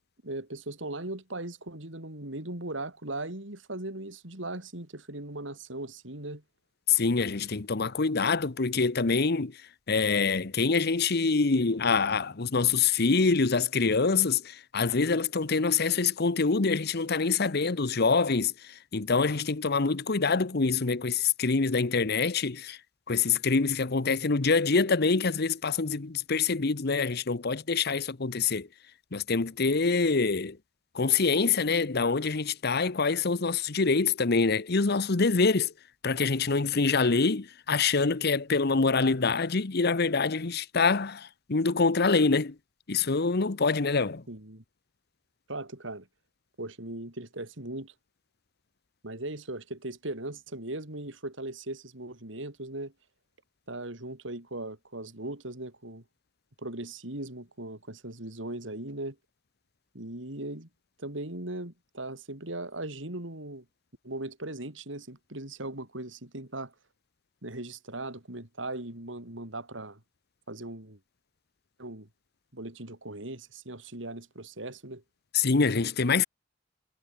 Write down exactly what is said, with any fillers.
É, pessoas estão lá em outro país escondidas no meio de um buraco lá e fazendo isso de lá, assim, interferindo numa nação, assim, né? Sim, a gente tem que tomar cuidado, porque também é, quem a gente, a- a- os nossos filhos, as crianças, às vezes elas estão tendo acesso a esse conteúdo e a gente não está nem sabendo, os jovens. Então a gente tem que tomar muito cuidado com isso, né? Com esses crimes da internet, com esses crimes que acontecem no dia a dia também, que às vezes passam des- despercebidos, né? A gente não pode deixar isso acontecer. Nós temos que ter consciência, né? Da onde a gente está e quais são os nossos direitos também, né? E os nossos deveres para que a gente não infrinja a lei, achando que é pela uma moralidade e, na verdade, a gente está indo contra a lei, né? Isso não pode, né, Léo? E, fato, cara, poxa, me entristece muito. Mas é isso, eu acho que é ter esperança mesmo e fortalecer esses movimentos, né? Tá junto aí com, a- com as lutas, né? Com o progressismo, com, com essas visões aí, né? E também, né? Tá sempre a- agindo no, no momento presente, né? Sempre presenciar alguma coisa assim, tentar, né, registrar, documentar e man- mandar para fazer um, um boletim de ocorrência, assim, auxiliar nesse processo, né? Sim, a gente tem mais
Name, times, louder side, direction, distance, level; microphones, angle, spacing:
voice 1, 0.2-6.4 44.3-44.6 45.5-46.1 46.6-47.9 49.0-52.9 53.7-56.0 56.6-59.2 59.9-60.7 61.0-63.6 64.0-66.7 67.4-70.0 70.5-71.0 71.8-72.1 72.5-75.0, right 2 dB, 70° right, 4.1 m, -38 dB
voice 2, 6.9-9.5 9.9-18.5 18.9-22.8 23.1-28.7 29.1-30.6 30.9-35.7 36.0-42.5 42.9-44.2 75.3-76.3, left 4 dB, 55° left, 1.0 m, -25 dB
head